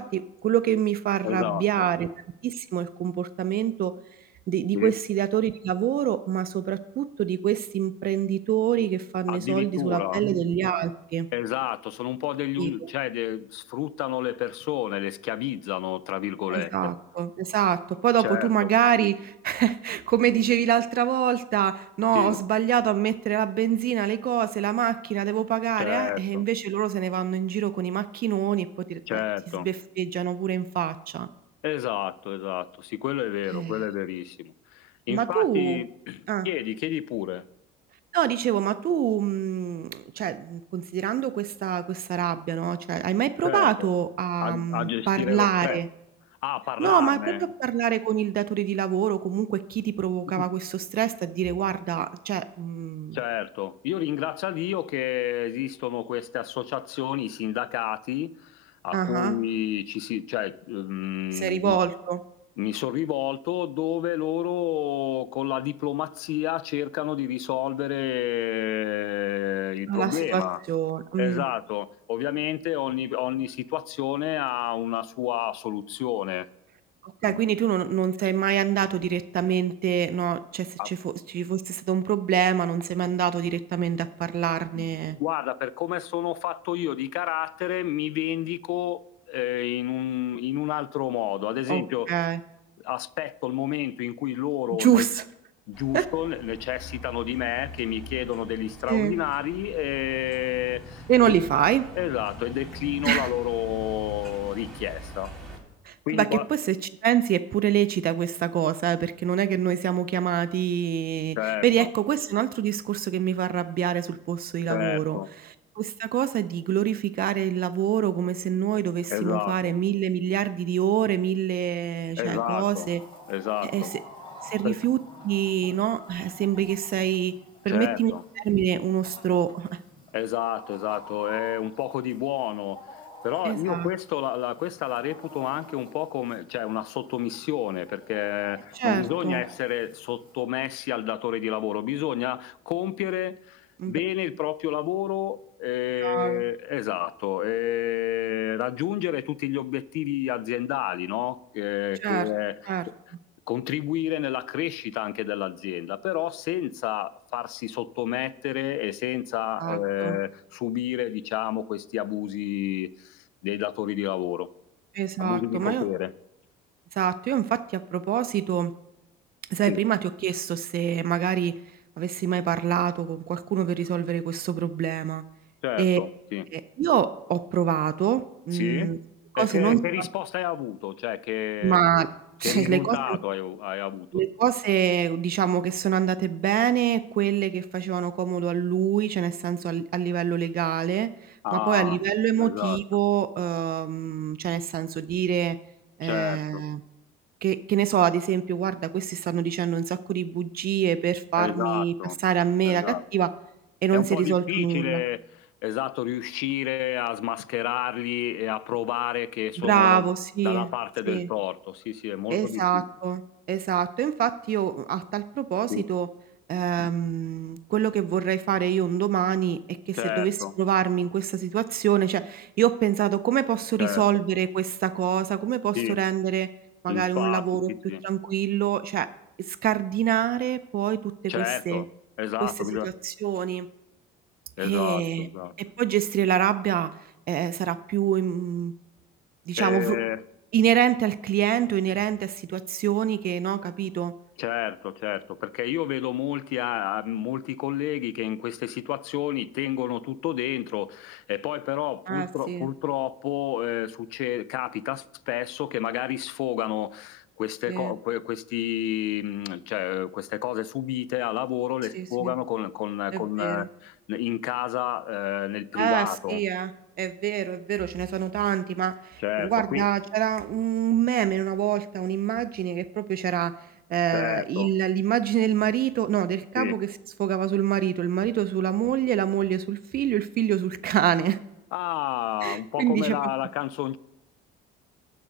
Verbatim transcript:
Infatti quello che mi fa Esatto. arrabbiare tantissimo è il comportamento di di Mh. questi datori di lavoro, ma soprattutto di questi imprenditori che fanno i soldi sulla Addirittura. pelle degli altri. Esatto, sono un po' degli u Capito? cioè de sfruttano le persone, "le schiavizzano" tra virgolette. Esatto, esatto. Poi dopo tu Certo. magari, come dicevi l'altra volta: "No, ho Sì. sbagliato a mettere la benzina, le cose, la macchina, devo pagare, eh", e Certo. invece loro se ne vanno in giro con i macchinoni e poi ti r cioè ti Certo. sbeffeggiano pure in faccia. Esatto, esatto. Sì, quello è vero, quello è Eh. verissimo. Ma tu Infatti ah. chiedi, chiedi pure. No, dicevo, ma tu, mhmm, cioè, mhmm, considerando questa questa rabbia, no, cioè hai mai Certo. provato a, A a mhmm, gestire lo stress. parlare Ah, no, ma proprio a parlarne. parlare con il datore di lavoro, comunque chi ti provocava Mh-mh. questo stress, a dire: "Guarda, cioè, mhmm" Certo. Io ringrazia Dio che esistono queste associazioni, i sindacati a Ah-ah. cui ci si cioè, Ti sei mhmm, rivolto. mi son rivolto, dove loro con la diplomazia cercano di risolvere il La problema. situazione, mh. Esatto. Ovviamente ogni ogni situazione ha una sua soluzione. Okay, quindi tu non non sei mai andato direttamente no, cioè se ci A fo ci fosse stato un problema, non sei mai andato direttamente a parlarne Guarda, per come sono fatto io di carattere, mi vendico, ehm, in un in un altro modo. Ad esempio, Okay. aspetto il momento in cui loro ne Giusto. giusto, ne necessitano di me, che mi chiedono degli Sì. straordinari, ehm, E non li fai. esatto, e declino la loro richiesta. Quindi Beh, che qua poi se ci pensi è pure lecita questa cosa, eh, perché non è che noi siamo chiamati vedi, Certo. ecco, questo è un altro discorso che mi fa arrabbiare sul posto di lavoro. Certo. Questa cosa di glorificare il lavoro come se noi dovessimo fare Esatto. mille miliardi di ore, mille cioè cose, Esatto, e e esatto. se se Per rifiuti, no, eh, sembri che sei, permettimi il Certo. termine, uno stro Esatto, esatto, è un poco di buono. Però io Esa questo la la questa la reputo anche un po' come cioè una sottomissione, perché non bisogna Certo. essere sottomessi al datore di lavoro, bisogna compiere Beh. bene il proprio lavoro, ehm esatto, e raggiungere tutti gli obiettivi aziendali, no, che Certo, che certo. contribuire nella crescita anche dell'azienda, però senza farsi sottomettere e senza, Esatto. ehm, subire, diciamo, questi abusi dei datori di lavoro. Abusi Esatto, di ma io potere. esatto, io infatti a proposito, sai Sì. prima ti ho chiesto se magari avessi mai parlato con qualcuno per risolvere questo problema. Ehm, Certo, sì. io ho provato, Sì? mhmm, E cose non che che risposta hai avuto? Cioè che Ma che ceh le cose risultato hai u hai le avuto? cose diciamo che sono andate bene, quelle che facevano comodo a lui, cioè nel senso al a livello legale, ma poi a Ah, livello esatto. emotivo, uhm, cioè nel senso dire, Certo. ehm, che che ne so, ad esempio: "Guarda, questi stanno dicendo un sacco di bugie per farmi Esatto, passare a me da esatto. cattiva", e È non un si è po' risolto nulla. difficile, esatto, riuscire a smascherarli e a provare che Bravo, sono dalla sì, parte del sì. torto. Sì, sì, è molto difficile. Esatto, esatto. E infatti io a tal Sì. proposito, ehm, quello che vorrei fare io un domani è che se dovessi Certo. trovarmi in questa situazione cioè io ho pensato: "Come posso Certo. risolvere questa cosa? Come posso Sì. rendere magari un Infatti, lavoro sì, più sì. tranquillo?" Cioè scardinare poi tutte queste Certo, queste esatto, bisogna situazioni. Esatto, E e esatto. poi gestire la rabbia, ehm, sarà più, mhmm, diciamo fru Ehm inerente al cliente o inerente a situazioni che no, capito? Certo, certo, perché io vedo molti a a molti colleghi che in queste situazioni tengono tutto dentro e poi però Eh, purtro sì. purtroppo, ehm, succe capita spesso che magari sfogano queste co Sì. que questi mhmm, cioè queste cose subite a lavoro, le Sì, sì, sfogano con con è con vero. n in casa, ehm, nel Eh, sì, privato. eh, è vero, è vero, ce ne sono tanti, ma Certo, qui guarda c'era un meme una volta, un'immagine che proprio c'era, ehm, il Certo. l'immagine del marito no, del capo che Sì. si sfogava sul marito, il marito sulla moglie, la moglie sul figlio, il figlio sul cane. Ah, un po' Quindi come c'è la la proprio canzon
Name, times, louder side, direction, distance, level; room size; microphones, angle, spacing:
voice 1, 0.0-2.1 2.4-3.9 4.5-11.3 12.6-12.9 16.5-29.2 29.5-31.3 33.5-33.8 35.1-35.8 36.3-36.5 38.1-45.9 46.8-53.2 58.9-59.4 61.3-62.2 69.9-71.4 77.0-85.2 91.7-92.4 94.8-95.2 95.9-96.1 98.9-99.2 101.1-101.9 103.0-103.3 105.9-106.8 107.0-115.2 115.4-123.0 123.6-123.9 124.4-125.0 125.2-127.3 127.6-129.8 133.4-133.9 138.7-139.4 143.8-143.9 146.0-146.4 152.0-152.3 152.7-152.8 159.6-160.2 164.9-165.9 167.0-168.7 169.5-171.5 172.0-175.2 175.8-176.0 176.5-179.0 179.3-180.1 181.6-182.1 182.4-183.2 184.1-195.6 196.0-196.8 197.4-201.9 202.2-203.3 203.8-205.0 209.6-210.7 211.1-211.3 212.3-213.2 213.5-216.1 216.5-226.5 226.8-227.7 228.0-229.1 229.5-231.8 232.4-232.5 232.8-233.7 234.6-235.3 235.6-236.9 237.3-238.7 239.5-240.0 240.5-244.1 252.1-252.7 257.7-257.9 261.9-262.3 263.1-263.7 265.8-266.7 267.0-273.5 273.9-276.9 277.2-281.4 282.4-283.2, right 10 dB, 45° right, 0.5 m, -25 dB
voice 2, 1.2-1.9 4.7-4.9 9.3-10.2 11.3-16.9 18.2-18.7 22.1-22.4 25.8-26.5 29.1-29.7 31.6-37.4 43.4-43.9 44.4-45.8 46.4-47.4 50.3-50.4 53.1-61.8 62.6-70.6 71.2-76.5 77.3-77.4 80.8-80.9 84.7-89.0 89.3-92.1 92.8-95.0 95.7-101.4 102.0-105.3 106.1-106.4 111.4-111.9 114.7-115.3 119.1-119.8 122.2-122.9 123.3-123.9 124.6-124.8 127.7-128.2 130.1-132.8 133.2-143.6 143.9-152.5 153.5-164.5 165.2-166.1 169.7-169.8 175.6-176.4 178.5-178.9 179.4-181.8 182.4-184.2 191.4-192.0 192.4-192.8 196.0-196.6 201.4-202.2 202.7-203.0 203.9-205.2 205.6-210.1 210.4-212.8 215.7-215.8 216.8-216.9 220.0-220.5 223.8-224.0 225.7-226.0 226.9-227.4 227.9-228.0 231.3-231.9 232.2-232.9 234.6-235.5 239.6-240.2 244.4-266.4 269.2-269.9 274.1-274.7 276.6-276.7 281.7-284.0, left 15 dB, 85° left, 0.4 m, -29 dB
sound 1, 95.7-105.6, equal, ahead, 3.4 m, -42 dB
Chicken rooster, 122.7-140.4, left 1 dB, 25° left, 3.2 m, -48 dB
12.0 x 5.1 x 6.4 m
supercardioid pair, 90°, 21 cm